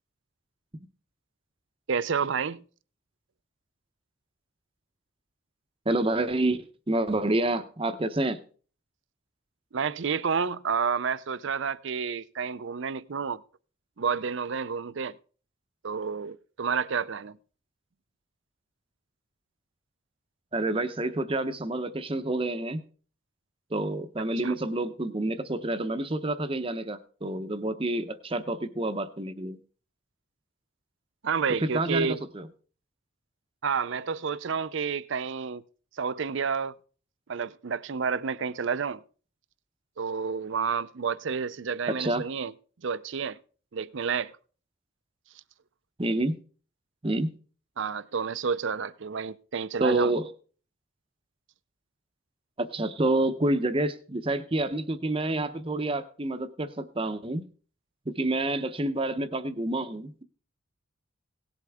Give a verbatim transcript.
कैसे हो भाई। हेलो भाई। मैं बढ़िया। आप कैसे हैं? मैं ठीक हूँ। अ, मैं सोच रहा था कि कहीं घूमने निकलूं। बहुत दिन हो गए घूमते। तो तुम्हारा क्या प्लान है? अरे भाई सही सोचा, अभी समर वेकेशन हो गए हैं तो फैमिली अच्छा। में सब लोग घूमने का सोच रहे हैं, तो मैं भी सोच रहा था कहीं जाने का। तो ये तो बहुत ही अच्छा टॉपिक हुआ बात करने के लिए। हाँ तो भाई, फिर कहाँ क्योंकि जाने का सोच रहे हो? हाँ, मैं तो सोच रहा हूँ कि कहीं साउथ इंडिया, मतलब दक्षिण भारत में कहीं चला जाऊँ। तो वहाँ बहुत सारी ऐसी जगहें मैंने अच्छा। सुनी है जो अच्छी है, देखने लायक। हम्म। हम्म। हाँ, तो मैं सोच रहा था कि वहीं कहीं तो चला जाऊँ। अच्छा, तो कोई जगह डिसाइड की आपने? क्योंकि मैं यहाँ पे थोड़ी आपकी मदद कर सकता हूँ, क्योंकि मैं दक्षिण भारत में काफी घूमा हूँ।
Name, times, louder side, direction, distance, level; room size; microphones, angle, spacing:
voice 1, 1.9-2.6 9.7-13.4 14.0-15.2 15.8-17.4 24.4-24.6 31.2-32.2 33.6-35.6 36.0-36.7 37.3-39.0 40.0-42.5 42.8-43.4 43.7-44.3 47.8-50.1, right 6 dB, 60° right, 0.5 m, -30 dB
voice 2, 5.9-6.6 6.9-8.4 20.5-22.8 23.7-29.6 31.7-32.5 42.0-42.3 46.0-46.4 47.0-47.3 49.8-50.3 52.6-57.4 58.1-60.2, right 2 dB, 25° right, 0.7 m, -28 dB
18.0 x 7.8 x 3.5 m
head